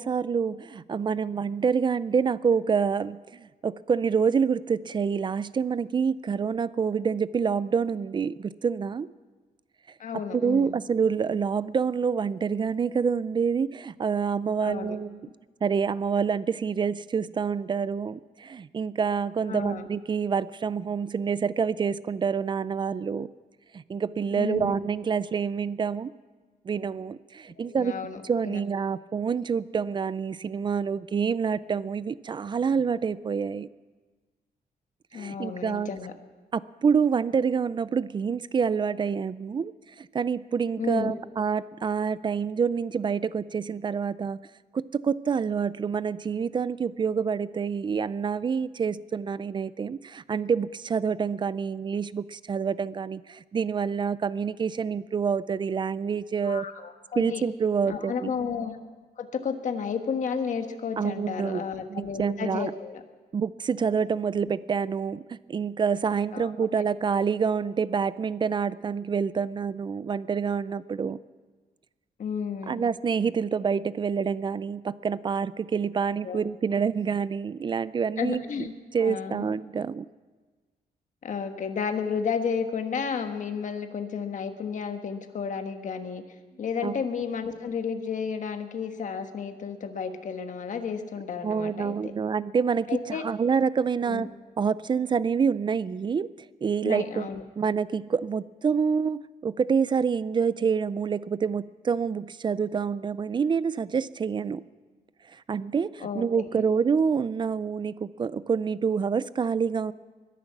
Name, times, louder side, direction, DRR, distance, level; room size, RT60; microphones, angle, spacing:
voice 1, 0.0-9.1 10.3-15.3 15.6-23.3 23.7-26.1 26.6-27.9 28.2-33.7 35.1-35.9 36.5-39.7 40.0-44.4 44.7-56.6 57.2-58.3 61.0-61.6 61.9-62.7 63.3-71.2 72.7-78.7 78.9-80.1 86.8-87.0 91.4-94.3 94.6-96.3 96.6-97.3 97.6-104.6 105.3-109.9, right 6 dB, 30° right, 18 dB, 0.4 m, -27 dB
voice 2, 10.0-10.8 14.6-15.0 19.5-19.9 24.3-24.8 27.6-28.6 35.1-36.1 40.8-41.2 56.4-57.4 57.8-58.8 59.2-63.0 66.3-66.5 70.7-70.8 72.2-72.8 76.2-76.4 78.2-78.7 79.0-79.5 81.2-86.2 86.6-92.1 92.9-93.2 94.1-94.3 96.8-97.4 106.0-106.6, left 6 dB, 50° left, 7 dB, 1.4 m, -32 dB
21.5 x 11.5 x 6.0 m, 1.3 s
wide cardioid pair, 145°, 16 cm